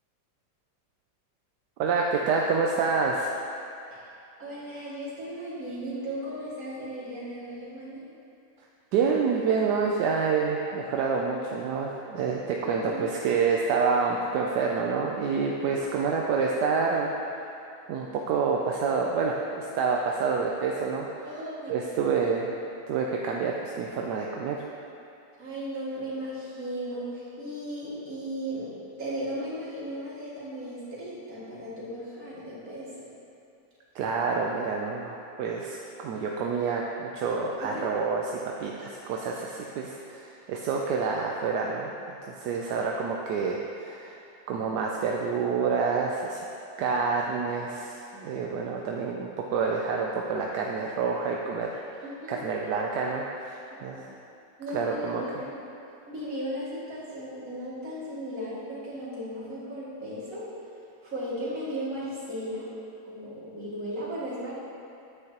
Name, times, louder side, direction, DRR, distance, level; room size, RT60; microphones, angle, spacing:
voice 1, 1.8-3.3 8.9-17.5 17.9-21.1 21.7-24.6 33.9-44.2 44.5-46.4 46.8-54.1 54.7-55.5, right 5 dB, 70° right, -1 dB, 1.1 m, -28 dB
voice 2, 4.4-8.1 12.6-13.1 21.2-22.0 25.4-33.1 37.7-37.9 52.0-52.4 53.9-54.0 54.6-55.8 56.1-60.4 61.0-62.7 63.0-64.5, equal, 45° right, -10 dB, 2.7 m, -36 dB
9.6 x 9.2 x 2.9 m, 2.7 s
omnidirectional pair, 2.0 m